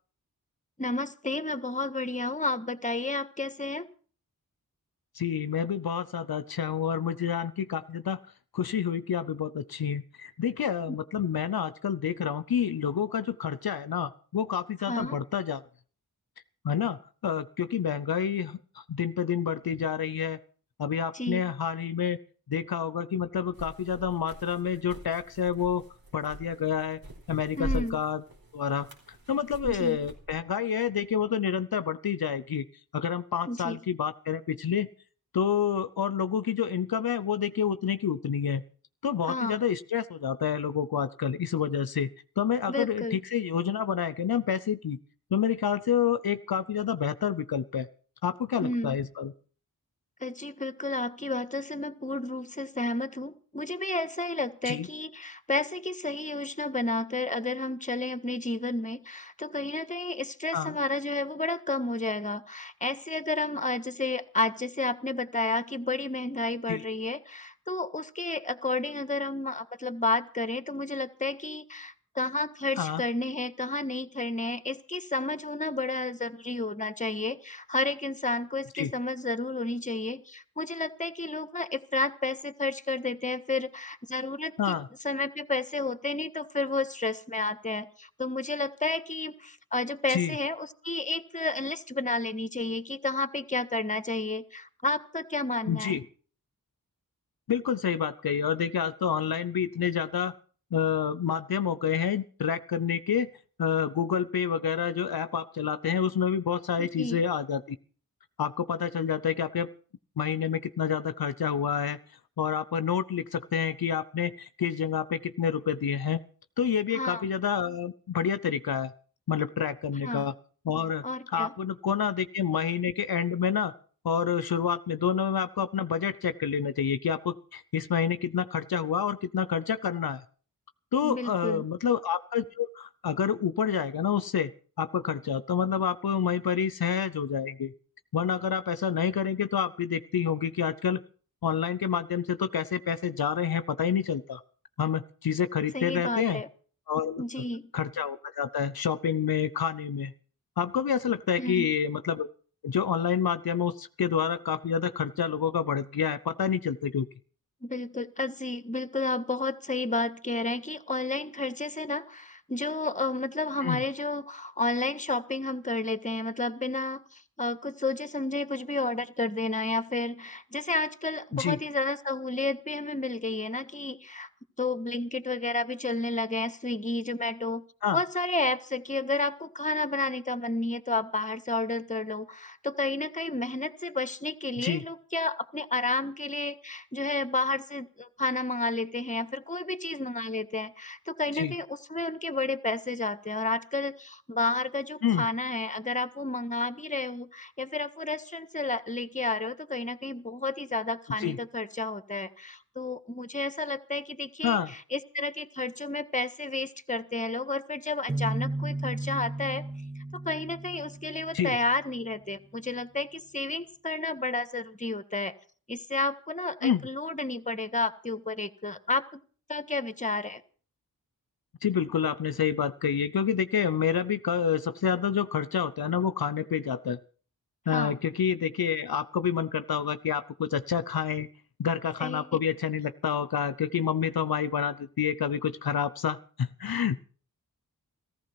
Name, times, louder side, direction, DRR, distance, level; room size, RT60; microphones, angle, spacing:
voice 1, 0.8-3.9 14.8-15.2 21.1-21.4 27.6-28.0 29.6-30.0 33.4-33.8 39.2-39.6 42.7-43.2 48.6-49.0 50.2-84.7 85.0-96.0 106.8-107.2 116.9-117.3 120.0-120.3 121.0-121.5 131.0-131.6 145.7-146.5 147.2-147.7 151.4-151.7 157.6-174.3 174.6-177.6 177.9-209.7 210.2-215.3 215.7-219.2 219.5-220.4 227.7-227.9 232.0-232.3, left 2 dB, 20° left, 12 dB, 1.4 m, -31 dB
voice 2, 5.2-8.2 8.5-15.6 16.6-20.4 20.8-22.2 22.5-25.8 26.1-27.0 27.3-28.2 28.5-28.9 29.3-32.6 32.9-34.9 35.3-38.6 39.0-42.1 42.4-45.0 45.3-47.9 48.2-49.3 54.7-54.9 60.5-60.8 66.7-66.8 72.8-73.0 78.8-78.9 84.6-84.9 90.1-90.3 95.7-96.0 97.5-100.3 100.7-103.3 103.6-107.8 108.4-109.7 110.2-112.0 112.4-116.2 116.6-118.9 119.3-120.3 120.7-121.0 121.3-123.7 124.0-130.2 130.9-134.5 134.8-137.7 138.1-141.0 141.4-144.4 144.8-146.4 146.9-147.2 147.7-150.1 150.6-152.3 152.6-157.1 163.6-163.8 171.3-171.6 177.8-178.0 184.6-184.8 191.3-191.5 195.0-195.2 201.2-201.4 204.4-204.7 211.3-211.5 216.6-216.8 221.6-227.0 227.7-231.3 231.6-237.0, left 8 dB, 75° left, 14 dB, 0.7 m, -28 dB
sound 1, 23.5-30.3, right 1 dB, 70° right, 4.5 m, -41 dB
sound 2, 208.1-211.8, right 2 dB, 15° right, 1.1 m, -34 dB
15.0 x 15.0 x 5.8 m, 0.43 s
cardioid pair, 40°, 37 cm